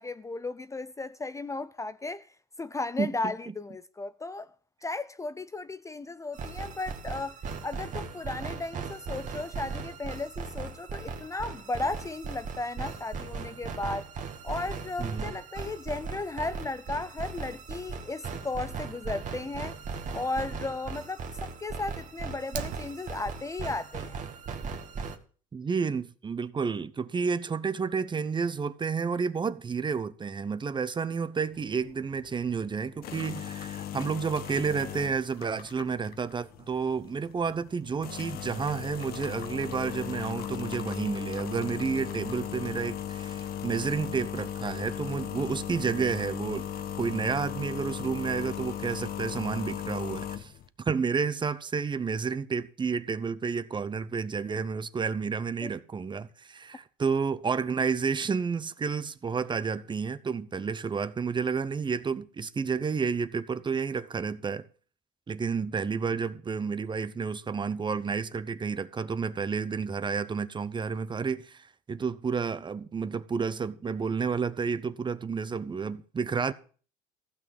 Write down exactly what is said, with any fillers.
के बोलोगी तो इससे अच्छा है कि मैं उठा के सुखाने डाल ही दूँ इसको। तो चाहे छोटी-छोटी चेंजेस होती हैं बट अ, अगर तुम पुराने टाइम से सोचो, शादी के पहले से सोचो तो इतना बड़ा चेंज लगता है ना शादी होने के बाद। और अ, मुझे लगता है ये जनरल हर लड़का, हर लड़की इस दौर से गुज़रते हैं और अ, मतलब सबके साथ इतने बड़े-बड़े चेंजेस आते ही आते हैं। जी इन- बिल्कुल, क्योंकि ये छोटे छोटे चेंजेस होते हैं और ये बहुत धीरे होते हैं। मतलब ऐसा नहीं होता है कि एक दिन में चेंज हो जाए, क्योंकि हम लोग जब अकेले रहते हैं, एज अ बैचलर में रहता था, तो मेरे को आदत थी जो चीज़ जहाँ है मुझे अगले बार जब मैं आऊँ तो मुझे वहीं मिले। अगर मेरी ये टेबल पे मेरा एक मेजरिंग टेप रखा है तो मुझ वो उसकी जगह है। वो कोई नया आदमी अगर उस रूम में आएगा तो वो कह सकता है सामान बिखरा हुआ है, पर मेरे हिसाब से ये मेजरिंग टेप की ये टेबल पे, ये कॉर्नर पे जगह है, मैं उसको अलमीरा में नहीं रखूंगा। तो ऑर्गेनाइजेशन स्किल्स बहुत आ जाती हैं। तो पहले शुरुआत में मुझे लगा नहीं, ये तो इसकी जगह ही है, ये पेपर तो यहीं रखा रहता है। लेकिन पहली बार जब मेरी वाइफ ने उस सामान को ऑर्गेनाइज करके कहीं रखा तो मैं पहले एक दिन घर आया तो मैं चौंक गया। अरे मैं कहा, अरे ये तो पूरा, अब मतलब पूरा सब, मैं बोलने वाला था, ये तो पूरा तुमने सब अब बिखरा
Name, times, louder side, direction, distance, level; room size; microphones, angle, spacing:
voice 1, 0.0-4.5 4.8-14.1 14.4-19.8 20.1-24.3 55.6-55.7, left 3 dB, 15° left, 0.6 m, -35 dB
sound 1, 6.3-25.2, right 5 dB, 45° right, 1.9 m, -38 dB
voice 2, 15.0-15.3 25.5-46.7 47.0-50.5 50.8-64.6 65.3-76.5, right 5 dB, 25° right, 0.9 m, -30 dB
Fire, 22.4-23.4, right 14 dB, 70° right, 1.0 m, -41 dB
sound 2, 31.5-50.7, left 10 dB, 60° left, 1.3 m, -37 dB
15.0 x 6.1 x 7.2 m
supercardioid pair, 80°, 18 cm